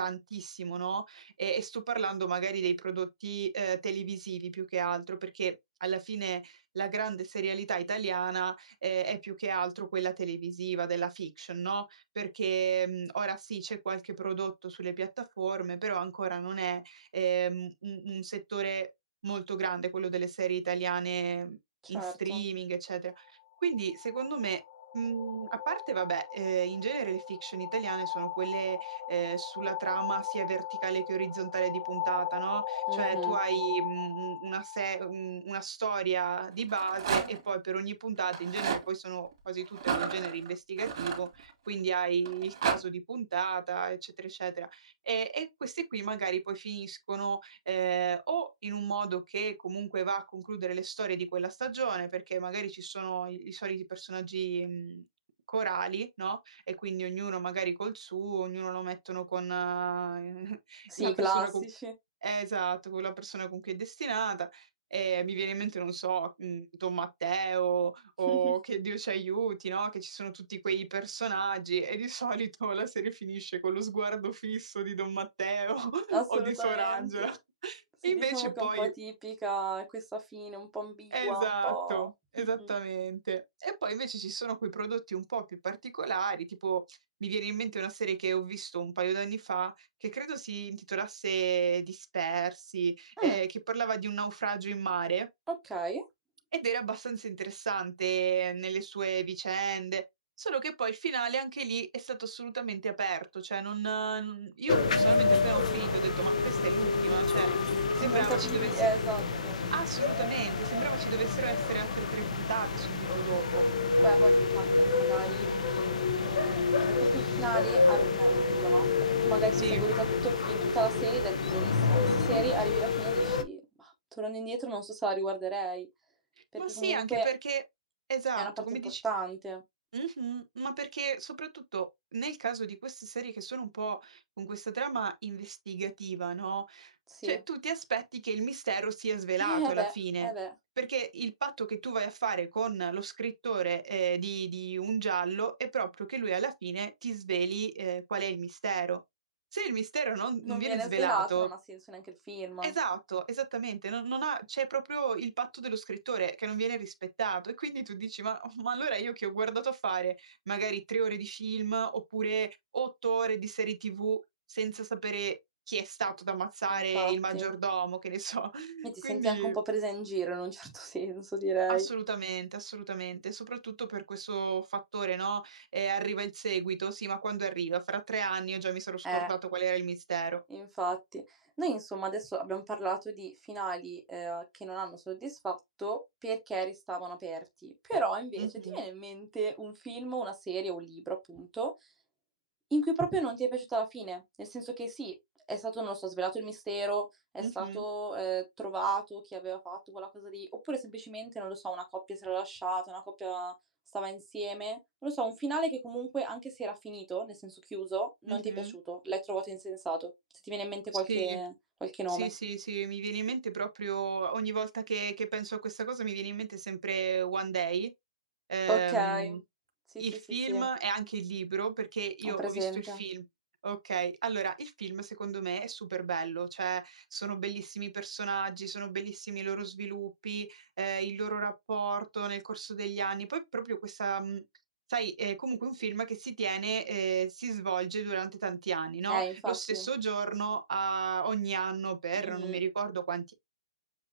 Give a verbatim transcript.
tantissimo, no, e e sto parlando magari dei prodotti, ehm, televisivi più che altro, perché alla fine la grande serialità italiana, ehm, è più che altro quella televisiva, della fiction, no, perché, mhmm, ora sì, c'è qualche prodotto sulle piattaforme, però ancora non è, ehm, un un settore molto grande quello delle serie italiane in Certo. streaming, eccetera. Quindi secondo me, mhmm, a parte vabbè, ehm, in genere le fiction italiane sono quelle, ehm, sulla trama sia verticale che orizzontale di puntata, no, cioè tu Mh-mh. hai, mhmm, u una se un una storia di base e poi per ogni puntata in genere poi sono quasi tutte del genere investigativo, quindi hai il caso di puntata, eccetera, eccetera. E e queste qui magari poi finiscono, ehm, o in un modo che comunque va a concludere le storie di quella stagione, perché magari ci sono i i soliti personaggi, mhmm, corali, no, e quindi ognuno magari col suo, ognuno lo mettono con Sì, la i persona con classici. esatto, con la persona con cui è destinata. Ehm, mi viene in mente, non so, mhmm, Don Matteo o Che Dio ci aiuti, no, che ci sono tutti quei personaggi e di solito la serie finisce con lo sguardo fisso di Don Matteo o di Suor Angela. Assolutamente. Sì, diciamo Invece che è un po' poi tipica questa fine, un po' ambigua, un po' Esatto, mh-mh. esattamente. E poi invece ci sono quei prodotti un po' più particolari, tipo mi viene in mente una serie che ho visto un paio d'anni fa, che credo si intitolasse Dispersi, Mh, ehm, che parlava di un naufragio in mare okay. ed era abbastanza interessante nelle sue vicende, solo che poi il finale anche lì è stato assolutamente aperto, cioè non n io personalmente appena ho finito ho detto: "Ma questa è l'ultima?" Cioè Non sembrava ci capivi dovesse esatto. assolutamente, sembrava ci dovessero essere altre tre puntate subito dopo. Beh, poi il fatto che magari, ehm, cioè proprio il finale a rovinare tutto, no, perché tu magari ti sei Sì, goduta tutto il film, tutta la serie ed è bellissima. Queste serie arrivi alla fine e dici: "Mah, tornando indietro non so se la riguarderei", ma perché sì, anche comunque perché è una esatto, parte come dici importante. Mh-mh. Ma perché soprattutto nel caso di queste serie che sono un po' con questa trama investigativa, no, Sì. cioè tu ti aspetti che il mistero sia svelato Eh alla beh, eh fine, beh. perché il patto che tu vai a fare con lo scrittore, ehm, di di un giallo è proprio che lui alla fine ti sveli, ehm, qual è il mistero. Se il mistero non non Non viene viene svelato, non ha svelato senso neanche il film. esatto, esattamente, non non ha c'è proprio il patto dello scrittore che non viene rispettato e quindi tu dici: "Ma ma allora io che ho guardato a fare magari tre ore di film, oppure otto ore di serie T V senza sapere chi è stato ad ammazzare il Infatti. maggiordomo", che ne so. E ti senti anche un Quindi po' presa in giro in un certo senso direi. assolutamente, assolutamente, soprattutto per questo fattore, no, ehm, arriva il seguito, sì, ma quando arriva? Fra tre anni io già mi sarò Eh. scordato qual era il mistero. Infatti. Noi insomma adesso abbiam parlato di finali, ehm, che non hanno soddisfatto perché restavano aperti, però invece ti Mh-mh. viene in mente un film, una serie o un libro appunto, in cui proprio non ti è piaciuta la fine? Nel senso che sì, è stato, non lo so, svelato il mistero, è Mh-mh. stato, ehm, trovato chi aveva fatto quella cosa lì, oppure semplicemente, non lo so, una coppia si era lasciata, una coppia stava insieme, non lo so, un finale che comunque anche se era finito, nel senso chiuso, non ti è Mh-mh. piaciuto, l'hai trovato insensato. Se ti viene in mente Sì. qualche qualche Sì, nome. sì, sì, mi viene in mente proprio ogni volta che che penso a questa cosa mi viene in mente sempre One Day, Okay. ehm, Sì, il sì, sì, sì, film ho e anche il libro, perché io ho visto il presente. film okay, allora il film secondo me è super bello, cioè sono bellissimi i personaggi, sono bellissimi i loro sviluppi, ehm, il loro rapporto nel corso degli anni. Poi proprio questa mhmm, sai, è comunque un film che si tiene ehm, si svolge durante tanti anni, no, Eh, lo infatti. stesso giorno a ogni anno per non mi Mh-mh. ricordo quanti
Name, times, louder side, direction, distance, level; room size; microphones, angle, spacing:
voice 1, 0.0-5.5 5.8-18.9 19.2-21.6 21.9-23.2 23.6-24.6 24.9-55.0 55.5-61.6 62.2-77.4 77.6-78.9 81.1-89.7 90.0-95.3 96.5-100.0 100.4-108.7 109.7-113.7 119.6-119.8 126.6-127.6 128.1-129.0 129.9-136.9 137.2-140.3 140.8-149.0 149.5-151.5 152.6-164.2 164.5-165.4 165.7-169.6 171.7-180.4 188.4-188.8 197.4-197.8 208.3-208.8 211.1-211.4 212.1-217.9 218.5-219.4 220.0-223.3 223.6-234.4 234.9-243.3, right 6 dB, 85° right, 0.9 m, -33 dB
voice 2, 21.9-22.4 32.9-33.4 60.9-61.9 68.3-68.5 76.1-77.3 78.1-82.1 82.4-82.7 93.2-93.4 95.7-96.0 108.0-109.6 114.0-114.6 114.9-115.5 116.2-116.6 117.0-118.9 119.2-123.9 124.2-125.9 126.5-127.3 128.4-128.8 129.0-129.6 137.1-137.4 139.4-139.9 140.2-140.5 150.4-152.7 166.7-167.5 168.8-171.9 179.0-179.3 180.5-181.2 181.6-191.7 192.7-195.1 195.5-197.1 197.3-203.5 203.9-210.1 210.4-211.5 211.8-212.3 218.7-219.4 219.9-220.0 220.5-220.7 222.2-223.0 239.1-239.9 242.2-242.6, right 3 dB, 5° right, 0.8 m, -34 dB
sound 1, 23.6-35.3, left 14 dB, 35° left, 0.4 m, -37 dB
Rattle, 36.6-37.5 38.2-38.8 39.7-41.7 42.2-42.8, right 6 dB, 50° right, 2.0 m, -32 dB
sound 2, 104.7-123.4, left 3 dB, 90° left, 0.8 m, -27 dB
7.3 x 2.6 x 2.7 m
hypercardioid pair, 175°, 4 cm